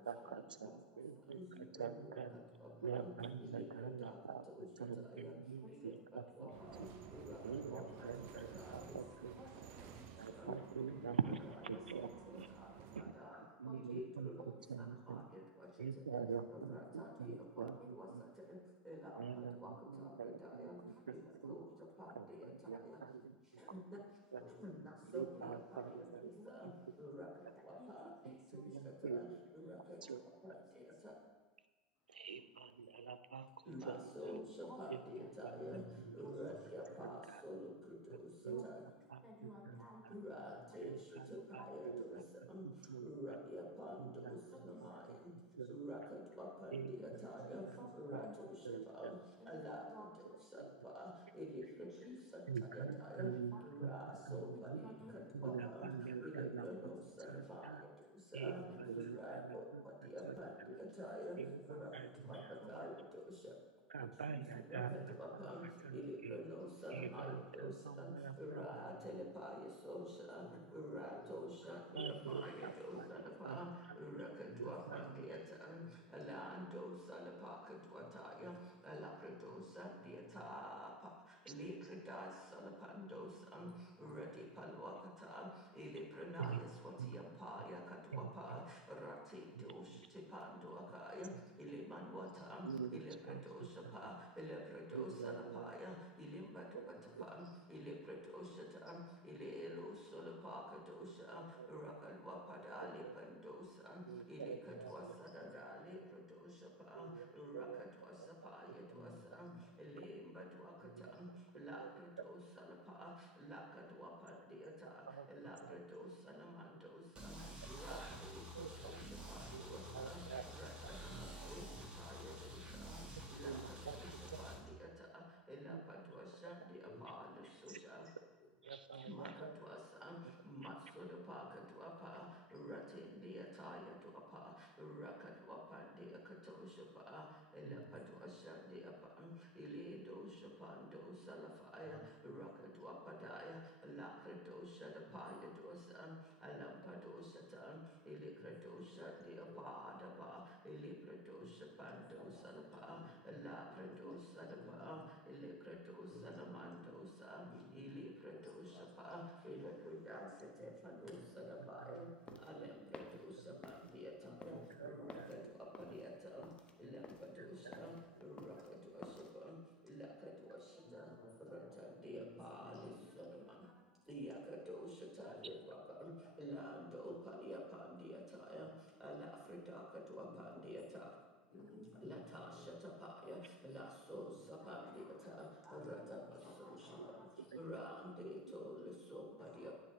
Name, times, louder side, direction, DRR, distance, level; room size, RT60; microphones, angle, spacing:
voice 1, 0.0-1.4 1.7-2.3 2.8-4.5 4.8-6.9 7.4-9.7 10.2-12.5 12.9-13.2 13.6-14.3 14.7-15.3 15.8-18.2 19.1-21.6 22.1-23.6 24.3-24.4 25.1-26.3 26.6-26.7 27.1-27.2 28.2-29.4 30.0-30.2 32.1-34.4 34.9-36.2 37.0-37.4 38.1-38.7 39.1-40.1 40.8-43.4 44.0-45.2 45.5-46.1 46.7-48.3 48.6-49.2 50.6-50.7 52.5-53.9 54.3-54.8 55.3-56.7 57.2-57.8 58.3-60.8 61.4-62.9 63.9-66.4 66.9-68.8 69.1-69.2 71.9-73.1 73.4-73.6 73.9-74.0 74.5-75.4 86.4-86.6 87.0-87.2 88.1-88.6 89.5-90.0 91.3-91.4 92.6-93.0 93.3-93.9 94.9-95.7 96.7-97.2 101.1-102.0 103.0-103.2 104.1-105.1 105.9-106.0 106.9-107.8 108.2-108.8 110.8-111.4 111.7-111.9 115.1-115.3 115.6-116.2 117.9-118.0 118.5-119.0 119.5-120.5 121.4-121.5 123.2-124.0 124.3-124.5 125.7-126.2 127.7-128.1 128.6-129.5 130.2-130.3 137.6-137.9 161.6-162.7 163.5-163.6 164.5-165.5 167.4-168.2 187.0-187.1 187.5-187.9 188.5-188.6, right 6 dB, 80° right, 13 dB, 0.3 m, -47 dB
voice 2, 1.3-2.2 2.9-3.1 3.4-4.2 4.6-4.7 5.1-5.3 5.8-6.9 7.1-7.4 7.7-8.1 8.3-9.0 9.4-9.5 10.4-10.5 10.9-11.1 11.7-12.1 12.6-12.7 13.1-13.4 13.7-14.5 15.1-15.4 16.1-16.2 16.5-17.4 18.0-18.1 18.5-18.6 18.8-19.1 19.6-19.7 20.2-20.8 21.5-21.6 22.0-22.1 22.8-23.0 23.7-23.8 24.6-24.8 25.1-26.0 26.4-26.7 27.0-27.3 27.7-28.1 29.1-29.2 29.5-30.0 30.4-30.5 31.0-31.1 33.7-35.8 36.1-37.2 37.4-37.9 38.5-38.7 39.2-40.9 41.6-42.2 42.5-42.6 43.0-44.0 44.3-44.4 44.6-45.0 45.7-46.0 46.4-46.7 47.0-48.3 48.7-50.1 50.8-51.1 51.3-52.4 52.7-52.8 53.1-53.3 53.6-55.1 55.4-55.9 56.2-57.7 58.4-58.6 58.9-59.6 60.1-61.4 61.7-61.9 62.3-62.9 64.3-65.6 65.9-67.7 68.0-68.1 68.4-70.4 70.7-73.7 74.0-75.4 75.6-75.8 76.1-78.5 78.8-80.9 81.5-83.7 84.0-84.9 85.3-85.5 85.8-87.8 88.1-88.6 89.0-89.8 90.3-91.3 91.6-92.7 92.9-93.7 93.9-96.6 97.3-98.5 98.8-99.0 99.2-100.6 100.9-101.4 101.7-104.0 104.3-104.5 104.9-106.0 106.9-107.1 107.3-107.6 108.6-108.7 109.0-109.5 109.8-110.7 111.2-111.3 111.5-112.4 112.7-113.1 113.4-113.6 114.0-114.9 115.3-116.1 116.3-116.6 116.9-117.4 117.7-118.4 118.8-119.0 119.3-119.4 119.7-120.2 120.6-121.7 122.0-122.3 122.8-123.0 123.3-124.1 124.4-124.5 125.1-125.2 125.5-125.7 126.1-127.2 127.6-128.0 129.0-130.2 130.4-131.4 131.8-132.3 132.5-133.9 134.3-134.4 134.8-136.1 136.6-136.7 137.1-137.2 137.5-138.8 139.2-139.3 139.6-140.3 140.6-142.0 142.2-142.5 142.8-142.9 143.2-145.3 145.6-146.1 146.4-147.2 147.5-147.8 148.1-151.5 151.8-151.9 152.2-152.3 152.8-153.0 153.3-154.5 154.8-155.0 155.3-157.5 157.7-158.7 159.1-160.3 160.6-162.1 162.4-163.3 163.6-164.1 164.4-164.6 164.8-165.4 165.8-166.5 166.8-167.0 167.5-167.9 168.2-168.8 169.4-169.6 169.9-170.3 171.0-171.1 171.5-173.4 174.1-174.9 175.2-176.1 176.4-177.1 177.4-177.6 177.9-178.2 178.5-178.7 179.0-179.8 180.1-180.3 180.6-181.0 181.7-182.5 183.2-183.4 183.6-183.8 184.1-184.3 184.7-185.0 185.4-186.2 186.6-186.7 187.6-189.7, equal, 5° right, -3 dB, 3.3 m, -50 dB
voice 3, 2.2-3.4 19.9-20.0 24.4-25.1 32.3-32.4 35.2-35.3 35.6-36.1 36.4-36.6 39.6-39.8 40.3-40.7 55.1-56.1 58.6-58.9 62.1-62.3 62.7-62.8 66.6-66.7 70.3-70.5 71.1-71.3 74.5-74.6 75.8-76.0 78.4-78.5 79.3-79.5 80.1-80.3 83.6-83.7 84.0-84.8 92.0-92.4 96.9-97.1 98.4-98.5 104.7-104.8 105.4-105.5 108.9-109.2 109.5-109.6 110.8-111.0 119.8-120.1 123.3-123.5 126.8-127.2 131.4-131.5 132.1-132.2 137.7-137.9 141.8-142.3 143.2-143.5 145.1-145.2 149.5-149.6 149.9-150.0 151.8-152.4 152.8-154.1 154.5-155.1 156.1-156.9 157.4-158.0 158.3-158.4 158.7-158.9 159.9-160.1 160.4-160.7 161.0-161.5 163.1-163.2 163.6-164.0 164.2-165.1 166.8-166.9 167.4-167.9 168.4-168.5 170.8-173.1 175.2-175.5 176.2-176.3 176.8-177.0 178.5-178.7 180.3-180.6 181.5-182.7 184.6-185.3 185.7-187.4 189.4-189.7, left 2 dB, 60° left, -3 dB, 2.6 m, -59 dB
sound 1, 6.5-13.0, right 7 dB, 50° right, 0.7 m, -55 dB
sound 2, 117.1-124.5, equal, 25° right, 2.6 m, -51 dB
sound 3, 162.0-169.4, left 4 dB, 25° left, 0.9 m, -57 dB
10.0 x 9.8 x 2.8 m, 1.2 s
figure-of-eight pair, 75°, 5 cm